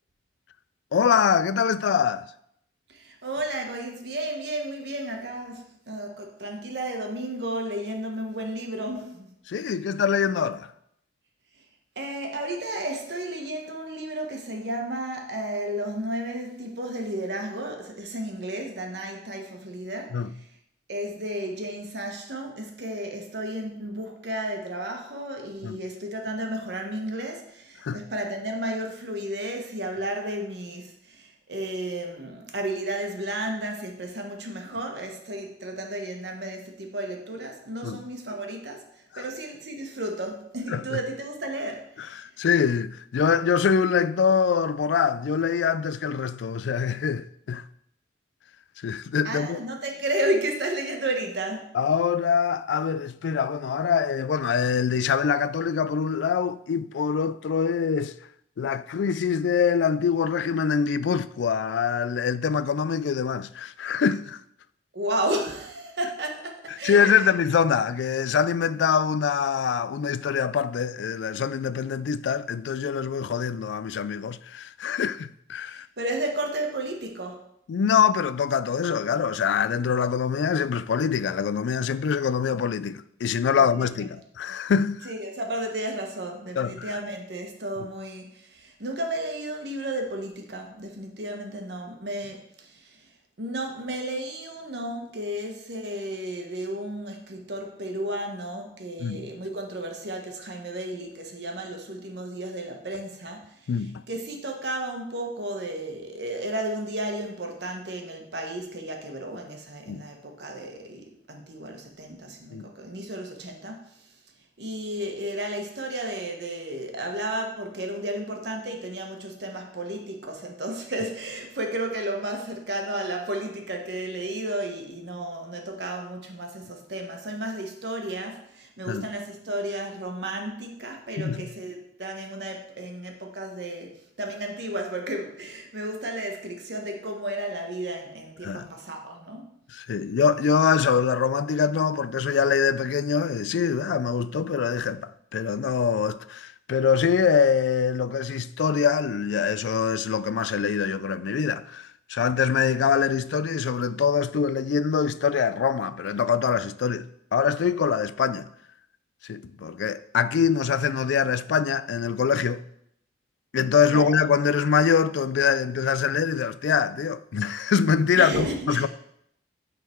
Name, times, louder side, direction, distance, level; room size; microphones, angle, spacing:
voice 1, 0.9-2.3 9.5-10.7 20.1-20.3 25.6-25.8 27.8-28.0 37.8-38.0 39.1-39.2 40.7-41.0 42.2-47.7 48.8-49.6 51.7-58.1 58.6-64.4 66.8-75.9 77.7-85.1 86.6-86.9 99.0-99.3 103.7-104.0 109.9-110.0 112.5-112.7 128.9-129.1 131.2-131.5 138.4-138.7 139.7-158.5 159.2-162.6 163.5-168.9, left 7 dB, 85° left, 0.3 m, -24 dB
voice 2, 2.9-9.3 12.0-20.3 20.9-38.9 39.2-42.2 49.2-51.7 64.9-67.3 75.7-77.4 83.6-84.0 85.0-93.0 93.4-103.7 104.1-113.9 114.6-139.5 163.9-164.1 168.1-168.8, right 1 dB, 70° right, 1.2 m, -33 dB
9.1 x 3.8 x 4.4 m
head